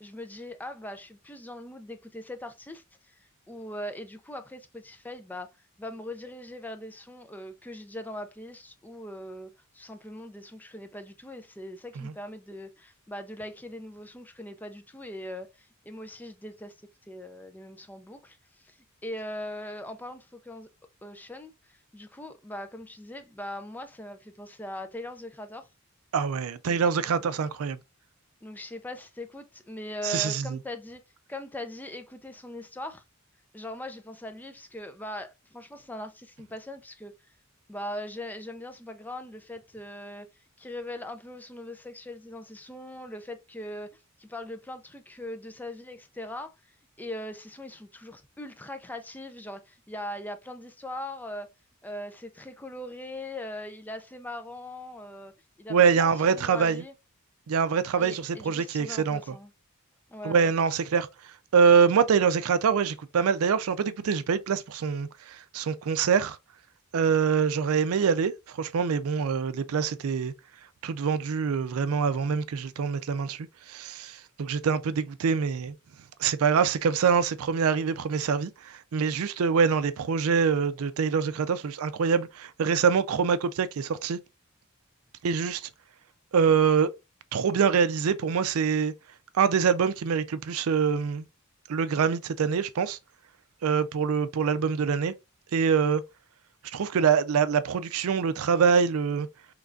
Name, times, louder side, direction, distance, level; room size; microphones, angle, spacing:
voice 1, 0.0-5.5 5.8-16.7 17.1-20.7 21.0-25.7 26.7-26.9 27.1-27.4 28.4-31.0 31.3-33.0 33.5-37.1 37.7-40.3 40.6-51.5 51.8-55.3 55.6-56.9 58.0-59.5 60.1-60.5, left 1 dB, 10° left, 0.4 m, -40 dB
voice 2, 26.1-27.8 30.0-30.6 55.7-56.8 57.5-59.4 60.2-66.4 66.9-70.3 70.8-75.8 76.2-84.2 85.2-85.7 86.3-86.9 87.3-88.9 89.3-91.3 91.7-93.0 93.6-95.1 95.5-96.0 96.6-99.3, right 6 dB, 85° right, 0.4 m, -25 dB
3.7 x 3.2 x 2.3 m
head